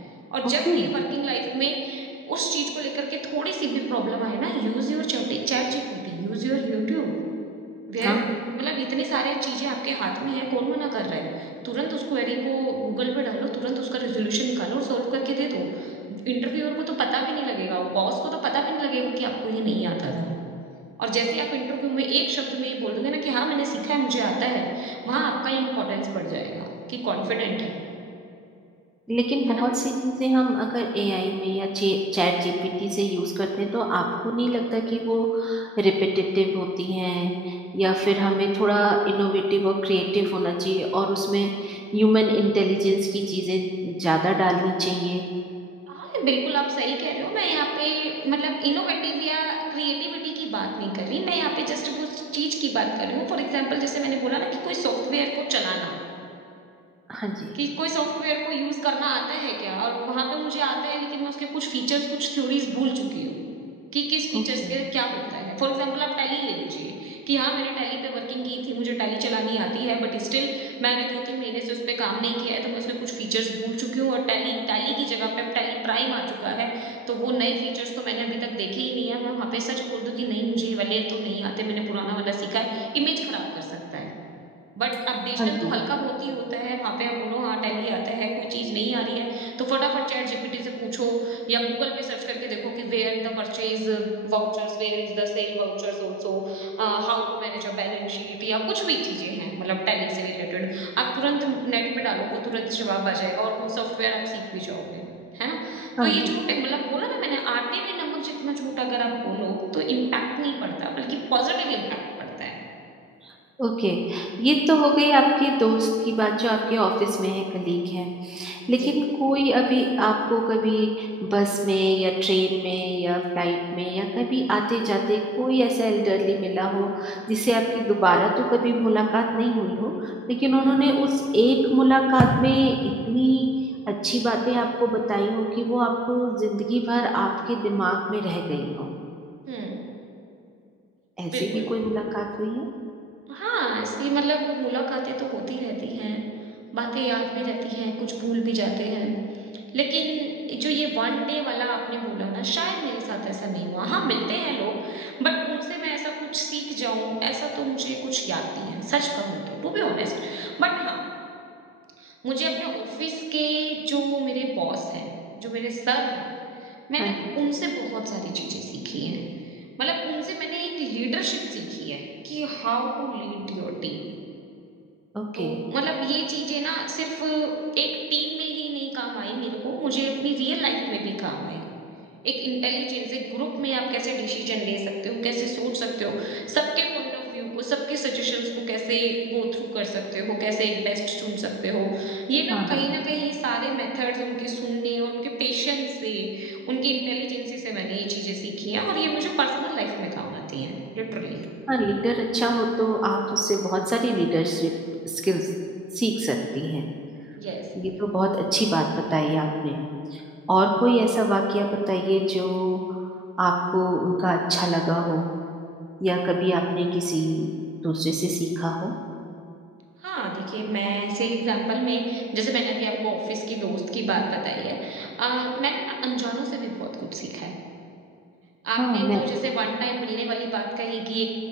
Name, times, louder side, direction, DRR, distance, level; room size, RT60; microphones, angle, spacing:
voice 1, 0.3-7.1 7.9-20.3 21.0-27.8 29.5-29.6 45.9-55.9 57.5-63.4 63.9-84.1 84.8-105.0 105.3-112.6 118.8-118.9 130.6-130.8 139.5-139.8 141.3-141.7 143.3-146.2 146.7-161.0 162.0-165.1 165.4-166.3 166.6-174.0 175.3-181.6 182.2-201.5 207.4-207.7 220.0-227.6 228.6-231.2, right 4 dB, 45° right, 2 dB, 0.8 m, -27 dB
voice 2, 8.0-8.3 29.1-45.2 57.1-57.5 64.3-64.7 85.4-85.8 106.0-106.2 113.2-113.3 113.6-133.5 133.9-138.9 141.2-142.6 167.0-167.1 175.1-175.6 192.5-192.8 201.7-204.7 205.0-205.5 205.9-206.9 207.8-209.8 210.1-210.2 210.5-212.8 213.4-215.3 216.0-217.5 217.8-218.9 228.8-229.2, right 1 dB, ahead, 1 dB, 0.4 m, -23 dB
6.1 x 5.1 x 3.8 m, 2.5 s
cardioid pair, 90°, 30 cm